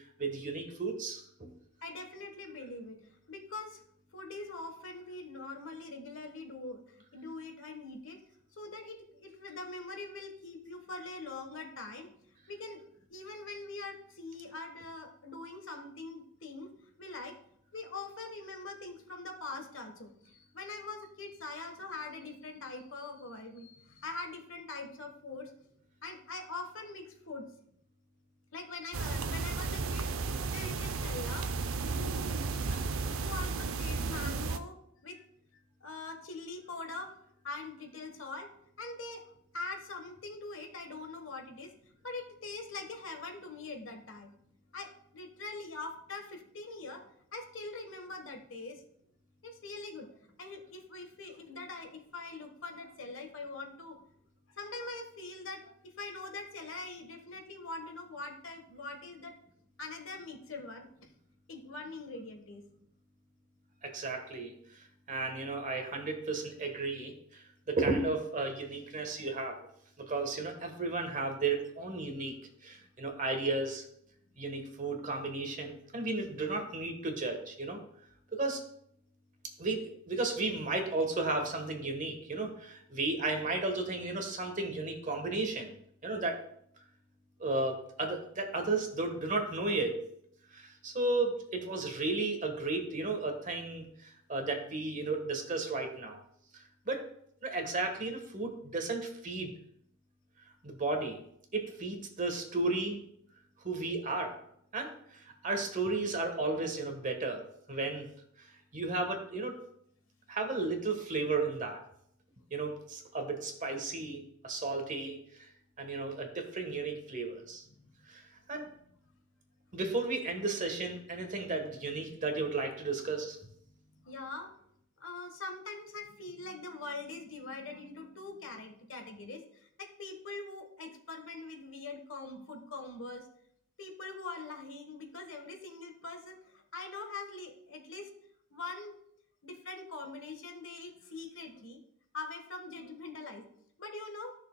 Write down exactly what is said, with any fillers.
with unique foods? I definitely believe it because food is often we normally regularly do do it and eat it so that it, it the memory will keep you for a longer time. We can even when we are see are uh, doing something thing we like, we often remember things from the past also. When I was a kid, I also had a different type of I mean I had different types of foods and I often mix foods. Like when I when I was a kid, there is a fella who also said mango with uh, chili powder and little salt, and they add something to it. I don't know what it is, but it tastes like a heaven to me at that time. I literally after fifteen years, I still remember that taste. It's really good. And if if if that I if I look for that seller, if I want to, sometimes I feel that if I know that seller, I definitely want to know what type, what is that another mixed one, ig- one ingredient is. Exactly. And you know, I one hundred percent agree the kind of uh, uniqueness you have, because you know everyone have their own unique, you know, ideas, unique food combination, and we do not need to judge, you know, because we because we might also have something unique, you know, we I might also think, you know, something unique combination, you know, that uh, other that others do, do not know yet. So it was really a great, you know, a thing uh, that we, you know, discussed right now. But you know, exactly, you know, food doesn't feed the body; it feeds the story who we are, and our stories are always, you know, better when you have a, you know, have a little flavor in that. You know, it's a bit spicy, a salty, and you know, a different, unique flavors. And before we end the session, anything that unique that you would like to discuss? Yeah. Uh, sometimes I feel like the world is divided into two cate- categories. Like people who experiment with weird com- food combos, people who are lying because every single person I know has li- at least one different combination they eat secretly away from judgmental eyes. But you know,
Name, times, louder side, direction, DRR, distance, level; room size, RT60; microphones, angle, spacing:
voice 1, 0.2-1.5 63.8-64.5 65.1-69.6 70.0-72.4 72.6-73.9 74.4-77.8 78.3-78.6 79.6-85.7 86.0-86.4 87.4-90.0 90.5-96.2 96.9-97.0 97.4-99.5 100.6-101.2 101.5-103.0 103.6-104.4 104.7-107.4 107.7-108.1 108.7-109.6 110.3-111.8 112.5-115.5 115.8-117.6 118.1-118.2 118.5-118.6 119.7-123.4, right 3 dB, 40° right, 4 dB, 1.3 m, -34 dB
voice 2, 1.8-3.0 3.3-3.8 4.1-8.2 8.6-12.1 12.5-12.8 13.1-16.7 17.0-17.3 17.7-25.5 26.0-27.5 28.5-30.1 30.5-31.5 31.9-32.4 32.7-32.8 33.2-35.2 35.8-37.1 37.4-38.5 38.8-39.2 39.5-41.7 42.0-44.3 44.7-47.1 47.3-48.8 49.4-50.1 50.4-54.0 54.5-59.3 59.8-61.1 61.5-62.6 117.7-117.9 118.5-118.9 124.0-124.5 125.0-133.3 133.8-138.1 138.5-138.9 139.4-141.8 142.1-143.5 143.8-144.3, left 3 dB, 70° left, 5 dB, 1.2 m, -43 dB
sound 1, 28.9-34.6, right 4 dB, 75° right, 0.5 m, -34 dB
14.0 x 6.4 x 2.2 m, 0.70 s
head